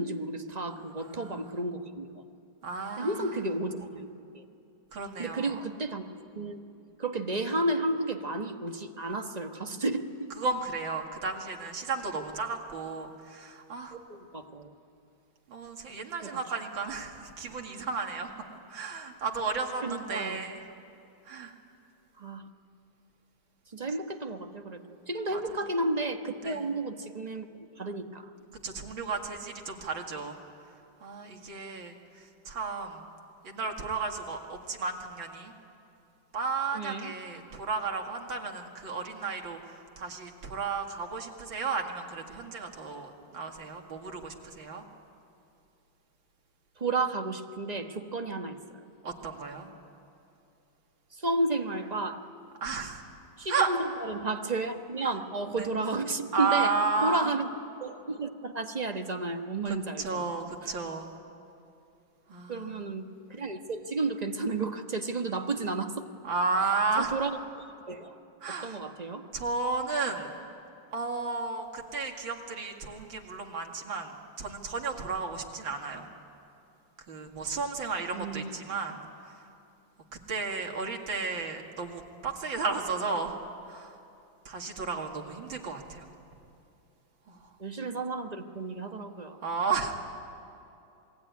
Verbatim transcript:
뭔지 모르겠어. 다 그 워터밤 그런 거 가는 거. 근데 항상 아, 그게 오잖아요. 근데 그리고 그렇네요. 그때 당시 그렇게 내한을 한국에 많이 오지 않았어요, 가수들. 그건 그래요. 그 당시에는 시장도 너무 작았고, 아, 맞아요. 너무 세- 옛날 그래가지고 생각하니까 기분이 이상하네요. 나도 그러니까요. 어렸었는데, 아, 진짜 행복했던 것 같아요, 그래도. 지금도 맞아. 행복하긴 한데 그때 네. 행복은 지금 행복 다르니까. 그쵸. 종류가 재질이 좀 다르죠. 아, 이게 참 옛날로 돌아갈 수가 없지만, 당연히. 네. 만약에 돌아가라고 한다면은 그 어린 나이로 다시 돌아가고 싶으세요? 아니면 그래도 현재가 더 나으세요? 뭐 부르고 싶으세요? 돌아가고 싶은데 조건이 하나 있어요. 어떤 거요? 수험 생활과 취준 생활은 다 제외하면 어, 거 네. 돌아가고 싶은데 아, 돌아가면 다시 해야 되잖아요. 뭔 말인지 알죠? 그쵸, 그쵸. 아, 그러면은 그냥 있어요. 지금도 괜찮은 것 같아요. 지금도 나쁘진 않아서. 저 아, 돌아가고 싶은데 어떤 것 같아요? 저는, 어, 그때의 기억들이 좋은 게 물론 많지만, 저는 전혀 돌아가고 싶진 않아요. 그, 뭐, 수험생활 이런 것도 음, 있지만, 어, 그때 어릴 때 너무 빡세게 살았어서, 다시 돌아가면 너무 힘들 것 같아요. 열심히 산 사람들은 그런 얘기 하더라고요. 아,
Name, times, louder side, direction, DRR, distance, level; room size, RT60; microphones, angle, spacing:
voice 1, 0.0-2.1 3.0-4.1 4.3-4.4 5.2-6.0 6.4-6.6 7.0-10.3 14.1-14.7 16.2-16.4 19.8-20.4 22.2-22.4 23.7-24.8 25.1-27.5 27.8-28.2 36.7-37.1 46.8-48.6 51.2-52.2 53.4-56.7 57.0-57.5 57.8-60.2 62.5-66.1 67.0-67.4 67.9-68.1 68.5-69.2 78.1-78.5 87.6-89.4, right 2 dB, 25° right, 5 dB, 1.1 m, -32 dB
voice 2, 0.7-1.6 2.6-3.4 4.9-5.6 10.4-14.0 15.5-18.3 18.7-20.6 21.3-21.5 25.3-25.6 26.4-26.7 28.6-30.4 31.0-33.1 33.4-35.5 36.3-44.8 49.0-49.7 52.6-53.0 53.5-53.7 55.5-55.7 56.3-57.3 59.7-61.1 62.3-62.8 66.2-67.1 68.4-68.8 69.3-70.3 70.9-74.1 74.4-76.1 77.1-79.0 80.3-83.4 83.7-84.0 84.5-86.1 87.3-87.4 89.4-89.9, right 4 dB, 80° right, 2 dB, 2.9 m, -33 dB
27.5 x 20.5 x 9.5 m, 2.7 s
omnidirectional pair, 2.1 m